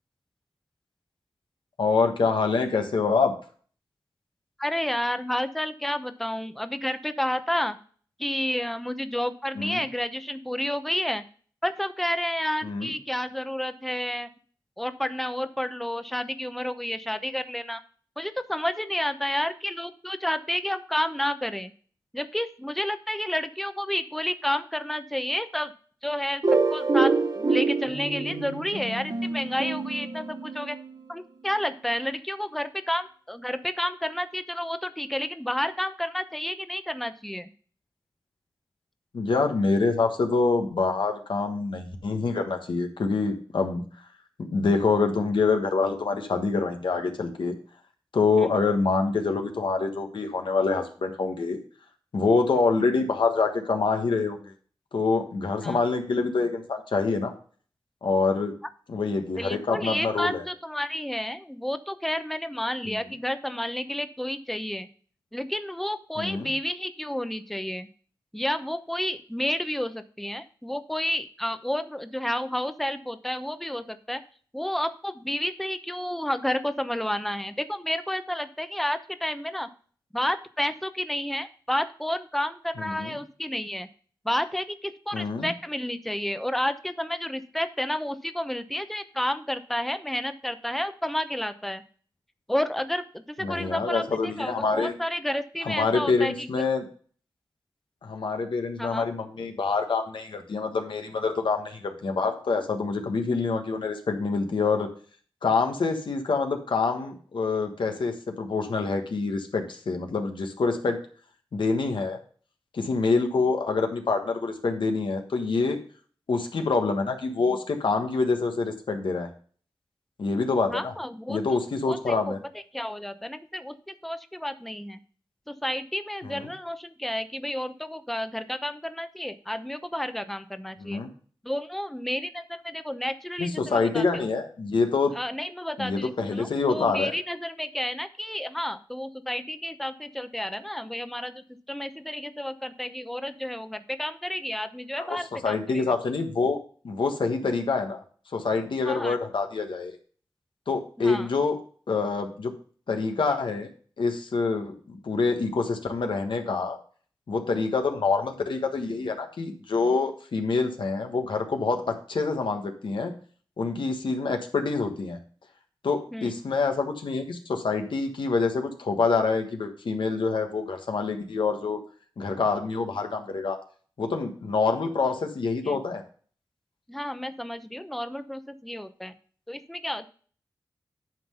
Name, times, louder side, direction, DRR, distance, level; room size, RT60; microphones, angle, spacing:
voice 1, 1.8-3.3 9.5-9.8 12.6-12.9 39.1-43.8 44.4-47.5 48.1-51.6 52.1-54.5 54.9-57.3 58.0-58.5 58.9-60.4 62.9-63.0 66.2-66.5 82.8-83.2 85.1-85.5 93.4-94.9 95.6-96.8 98.0-104.9 105.4-111.0 111.5-112.2 112.7-115.8 116.3-119.3 120.2-120.9 121.3-122.4 126.2-126.4 130.8-131.1 133.4-135.1 135.8-137.1 145.0-146.6 146.8-148.0 148.3-149.9 150.7-151.6 151.9-152.5 152.9-153.7 154.0-156.8 157.3-163.1 163.6-165.2 165.8-171.8 172.2-173.6 174.0-176.0, left 4 dB, 85° left, 5 dB, 1.3 m, -26 dB
voice 2, 4.6-7.8 8.2-11.2 11.6-14.3 14.8-17.8 18.2-21.7 22.1-25.7 26.0-30.8 31.1-37.5 55.6-55.8 59.4-64.9 65.3-67.9 68.3-74.2 74.5-79.7 80.1-83.9 84.2-91.8 92.5-96.5 98.8-99.1 120.7-122.4 122.7-125.0 125.5-131.0 131.4-134.3 135.1-146.0 148.9-149.2 151.0-151.3 166.1-166.3 175.6-175.8 176.9-179.1 179.5-180.1, left 1 dB, 5° left, 10 dB, 0.7 m, -31 dB
sound 1, 26.4-31.0, right 3 dB, 60° right, 2.1 m, -26 dB
10.5 x 3.9 x 5.5 m, 0.43 s
cardioid pair, 55°, 8 cm